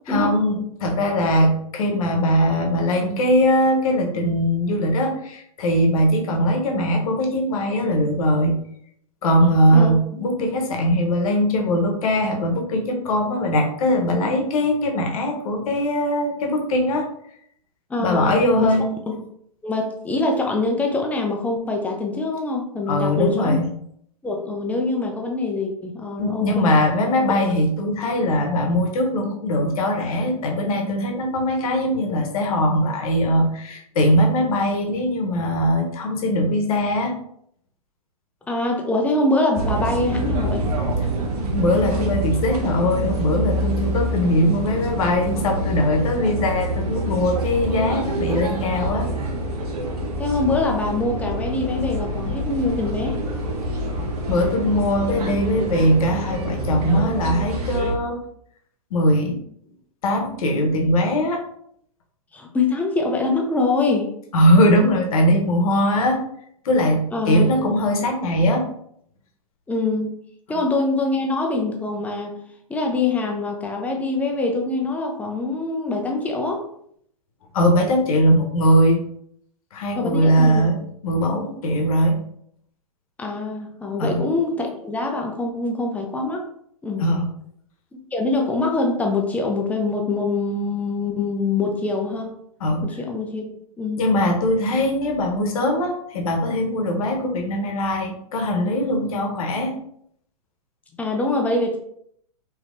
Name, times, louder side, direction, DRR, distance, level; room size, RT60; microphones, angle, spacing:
voice 1, 0.1-8.6 9.2-17.1 18.0-18.8 22.9-23.7 26.2-37.2 41.5-49.1 54.3-58.2 58.9-59.4 60.0-61.4 64.3-66.2 66.6-68.7 77.5-79.0 79.7-82.2 84.0-84.2 87.0-87.3 92.6-92.9 94.0-99.8, equal, 65° left, 2 dB, 0.9 m, -20 dB
voice 2, 17.9-18.8 19.6-23.6 24.2-26.7 38.5-40.6 50.2-53.2 62.3-64.1 67.1-67.5 69.7-70.1 70.5-72.4 72.7-76.6 80.0-80.7 83.2-86.5 86.8-87.1 88.1-92.3 92.8-93.4 93.8-94.0 101.0-101.8, left 3 dB, 10° left, 1 dB, 0.4 m, -24 dB
regional train ride zurich, 39.5-58.0, right 1 dB, 75° right, 0.9 m, -26 dB
3.4 x 2.9 x 2.5 m, 0.69 s
hypercardioid pair, 120°, 20 cm